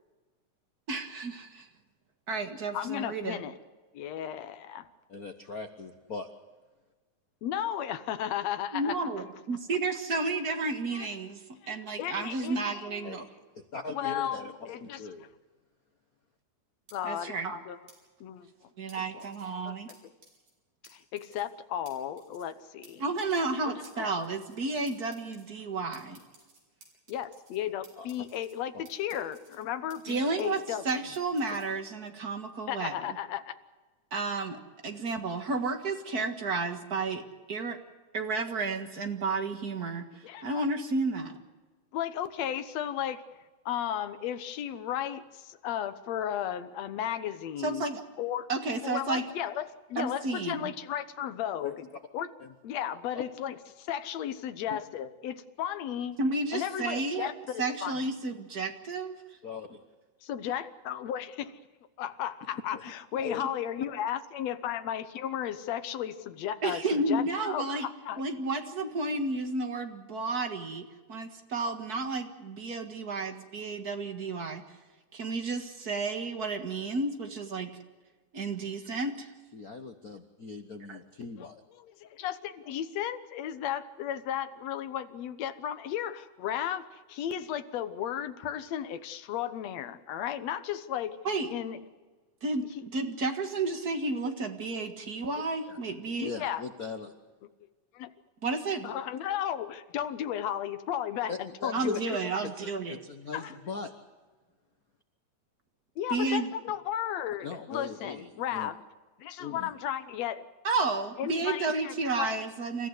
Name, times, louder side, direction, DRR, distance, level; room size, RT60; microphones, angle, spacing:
voice 1, 0.9-1.7 2.3-3.4 8.7-11.4 11.7-13.3 17.0-17.6 18.8-19.9 23.0-26.2 30.1-32.9 34.1-37.2 37.5-37.8 38.1-41.4 47.6-48.0 48.5-49.2 50.0-50.7 56.2-57.3 57.6-59.2 66.6-67.9 68.2-74.6 75.1-77.7 78.3-79.3 80.9-81.0 91.2-91.5 92.4-96.3 98.4-98.9 101.7-103.0 106.1-106.5 110.6-112.9, right 3 dB, 40° right, 6 dB, 1.8 m, -32 dB
voice 2, 2.7-3.6 3.9-4.9 7.4-9.0 10.9-11.2 11.6-13.1 13.9-15.0 16.9-17.8 18.2-18.5 19.1-19.3 19.7-19.8 20.0-20.1 20.8-23.0 23.6-24.1 27.1-30.8 32.7-33.6 40.2-40.7 41.9-43.2 43.7-47.9 48.2-48.5 48.8-51.9 52.1-52.3 52.6-56.2 56.5-58.0 60.2-61.6 62.0-66.8 67.1-68.3 80.9-81.0 81.4-91.2 91.5-91.8 96.2-96.6 97.9-98.1 98.8-102.0 102.4-102.5 103.3-103.6 106.0-108.8 109.2-110.5 111.2-112.4, left 10 dB, 65° left, 11 dB, 2.1 m, -34 dB
voice 3, 5.1-6.3 13.0-13.3 13.5-15.3 28.0-28.1 28.7-28.8 51.6-51.7 52.4-52.5 53.1-53.2 54.7-54.8 59.4-59.8 62.7-62.8 63.2-63.4 63.8-63.9 79.5-81.6 95.7-95.8 96.2-97.1 101.3-101.9 102.4-103.9 107.4-108.7 109.4-109.7, left 4 dB, 85° left, 7 dB, 0.7 m, -39 dB
sound 1, 16.9-17.0 17.9-18.0 18.9-19.5 19.9-20.0 20.2-20.5 20.8-20.9 21.2-21.5 21.9-22.0 22.2-22.5 22.8-22.9 23.2-23.5 23.8-23.9 24.2-24.6 24.9-25.4 25.9-27.6 27.8-28.5 28.9-30.1 30.4-31.7, right 3 dB, 70° right, 6.5 m, -56 dB
29.5 x 14.5 x 8.0 m, 1.3 s
omnidirectional pair, 3.5 m